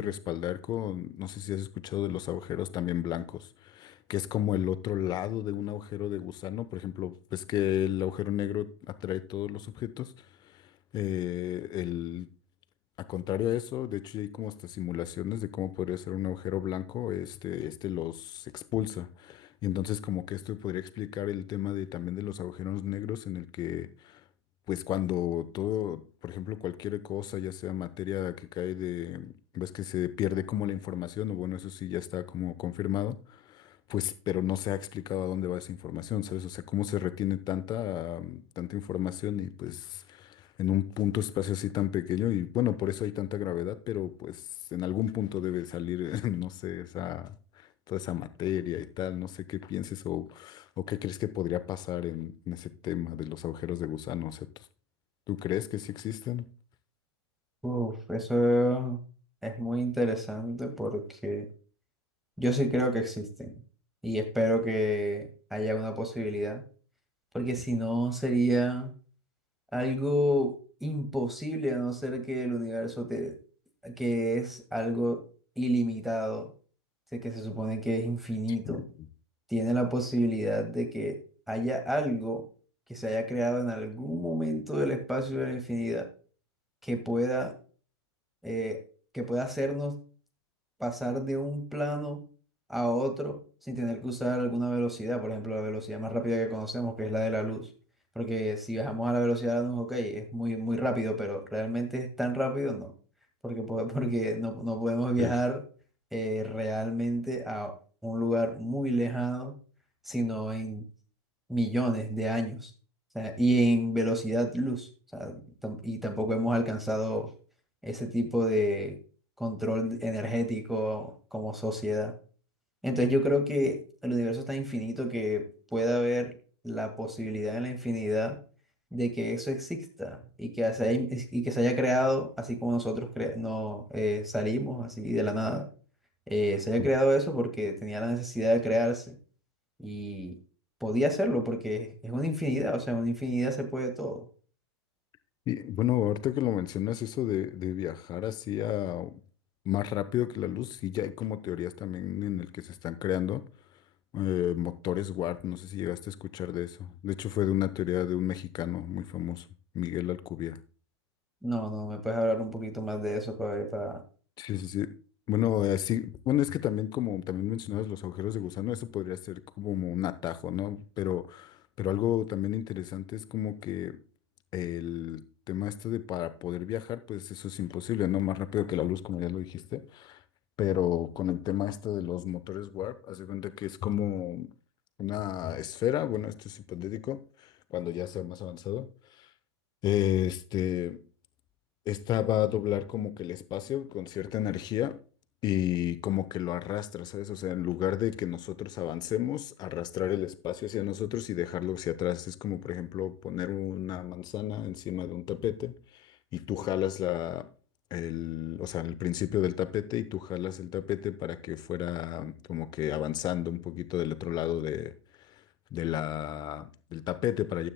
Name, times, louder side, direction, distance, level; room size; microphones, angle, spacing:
voice 1, 0.0-10.1 10.9-12.3 13.0-24.2 24.7-44.4 44.7-47.4 47.9-54.5 55.3-56.5 78.7-78.9 105.2-105.4 136.8-136.9 145.5-149.2 149.7-153.4 154.1-159.5 159.7-160.6 164.4-164.9 165.3-174.0 174.5-180.2 180.6-184.5 185.0-188.9 189.2-189.3 189.8-191.0 191.9-195.0 195.4-207.5 207.9-214.9 215.7-217.7, left 12 dB, 30° left, 0.9 m, -32 dB
voice 2, 57.6-59.0 59.4-61.5 62.4-63.5 64.0-66.6 67.3-68.9 69.7-70.5 70.8-73.3 73.8-75.2 75.6-76.5 77.1-78.8 79.5-81.2 81.5-82.4 82.9-86.1 86.8-87.5 88.4-88.8 89.1-90.0 90.8-92.2 92.7-93.4 93.7-97.7 98.2-102.9 103.4-105.6 106.1-107.7 108.0-109.6 110.1-110.8 111.5-112.7 113.1-117.3 117.8-119.0 119.4-122.1 122.8-125.4 125.7-126.3 126.6-128.4 128.9-135.7 136.3-139.2 139.8-140.4 140.8-144.2 161.4-164.0, equal, ahead, 1.9 m, -29 dB
14.5 x 9.6 x 2.2 m
hypercardioid pair, 125°, 14 cm